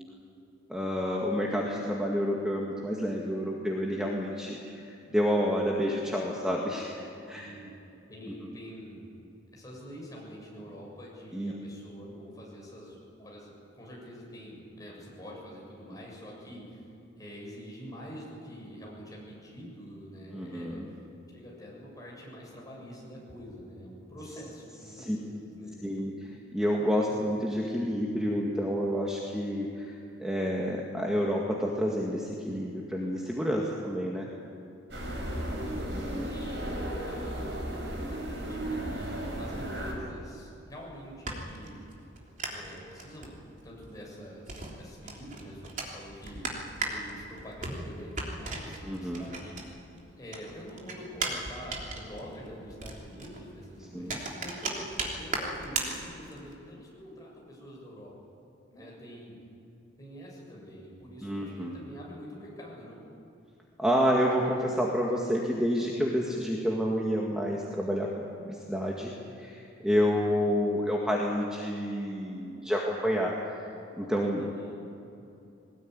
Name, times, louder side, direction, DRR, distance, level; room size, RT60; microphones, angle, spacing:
voice 1, 0.7-6.9 7.3-7.5 8.3-8.4 11.3-11.5 20.3-20.9 25.0-25.2 25.8-26.1 26.5-34.3 35.9-36.3 48.8-49.2 53.9-54.2 61.2-61.8 63.8-69.1 69.4-73.7 74.0-74.5, equal, 5° right, -2 dB, 2.0 m, -29 dB
voice 2, 7.3-7.7 8.1-9.1 9.5-16.9 17.2-21.1 21.3-26.0 26.9-27.4 35.1-35.8 36.3-39.1 39.4-41.8 42.5-43.3 43.6-49.6 50.2-58.1 58.7-59.4 60.0-63.0 70.0-70.3 74.3-74.8, equal, 20° left, -3 dB, 7.4 m, -46 dB
sound 1, 34.9-39.9, right 1 dB, 60° right, 5.7 m, -34 dB
sound 2, 40.8-50.0 50.3-56.5, right 3 dB, 40° right, 3.4 m, -37 dB
21.0 x 19.5 x 9.7 m, 2.7 s
head